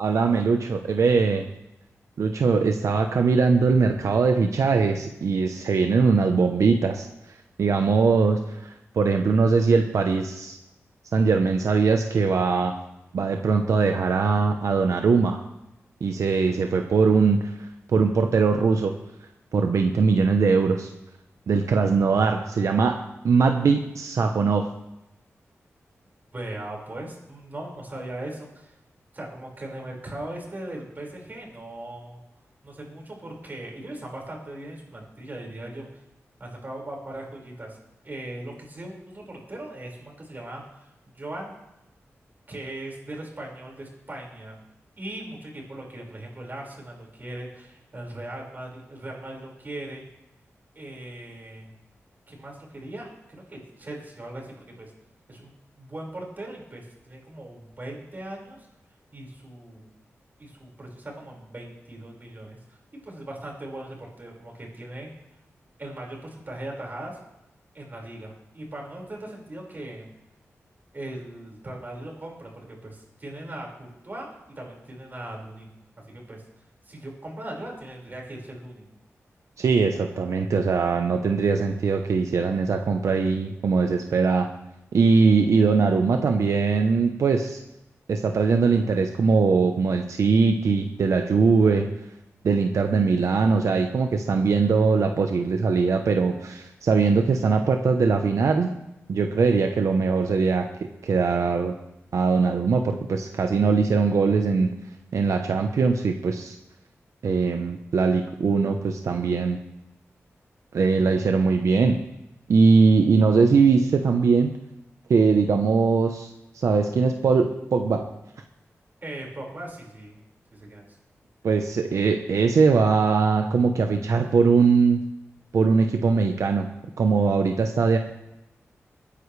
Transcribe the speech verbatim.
Háblame, Lucho. Eh, Ve, Lucho, estaba acá mirando el mercado de fichajes y se vienen unas bombitas. Digamos, por ejemplo, no sé si el París Saint-Germain sabías que va, va de pronto a dejar a, a Donnarumma y se, se fue por un, por un portero ruso por veinte millones de euros del Krasnodar. Se llama Matvey Safonov. Vea, pues, no, no sabía eso. O sea, como que en el mercado este del P S G no, no sé mucho porque ellos están bastante bien en su plantilla, diría yo. Han sacado va- varias joyitas. Eh, lo que sí es un otro portero es un man que se llama Joan, que es del español de España. Y muchos equipos lo quieren, por ejemplo, el Arsenal lo quiere, el Real Madrid, el Real Madrid lo quiere. Eh, ¿Quién más lo quería? Creo que el Chelsea o algo así, porque pues es un buen portero y pues tiene como veinte años y su, y su precio está como en veintidós millones. Y pues es bastante bueno ese portero, como que tiene el mayor porcentaje de atajadas en la liga. Y para mí no tiene sentido que el Real Madrid lo compra, porque pues tienen a Courtois y también tienen a Lunin. Así que pues, si yo compro a Joan, tendría que irse el Lunin. Sí, exactamente. O sea, no tendría sentido que hicieran esa compra ahí como desesperada. Y, y Donnarumma también, pues, está trayendo el interés como, como del City, de la Juve, del Inter de Milán. O sea, ahí como que están viendo la posible salida, pero sabiendo que están a puertas de la final, yo creería que lo mejor sería que- quedar a Donnarumma, porque pues casi no le hicieron goles en, en la Champions y pues eh, la Ligue uno pues también eh, la hicieron muy bien. Y, y no sé si viste también que, digamos, ¿sabes quién es Paul Pogba? Eh, Pogba, sí, sí, sí sé quién es. Pues eh, ese va como que a fichar por un, por un equipo mexicano, como ahorita está de,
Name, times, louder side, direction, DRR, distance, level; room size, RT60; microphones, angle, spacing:
voice 1, 0.0-1.4 2.2-7.1 7.6-10.5 11.1-12.7 13.1-15.4 16.0-17.5 17.9-18.9 19.5-20.9 21.5-23.0 23.2-24.7 79.6-84.5 84.9-87.6 88.1-91.9 92.4-98.7 99.1-100.6 101.0-101.7 102.1-104.7 105.1-106.5 107.2-109.6 110.7-112.0 112.5-114.5 115.1-116.3 116.6-118.0 121.4-125.0 125.5-126.7 127.0-128.0, right 4 dB, 85° right, 4 dB, 0.9 m, -21 dB
voice 2, 26.3-28.8 29.1-32.2 32.6-36.0 36.4-37.8 38.0-41.5 42.5-44.6 45.0-50.0 50.7-51.7 52.3-54.9 55.3-58.7 59.1-59.9 60.4-62.8 63.0-65.1 65.8-67.2 67.7-70.1 70.9-75.8 76.1-76.4 76.8-78.9 119.0-120.2 120.5-121.0, right 1 dB, 40° right, -1 dB, 5.1 m, -39 dB
21.5 x 10.0 x 3.3 m, 0.90 s
wide cardioid pair, 80°, 5 cm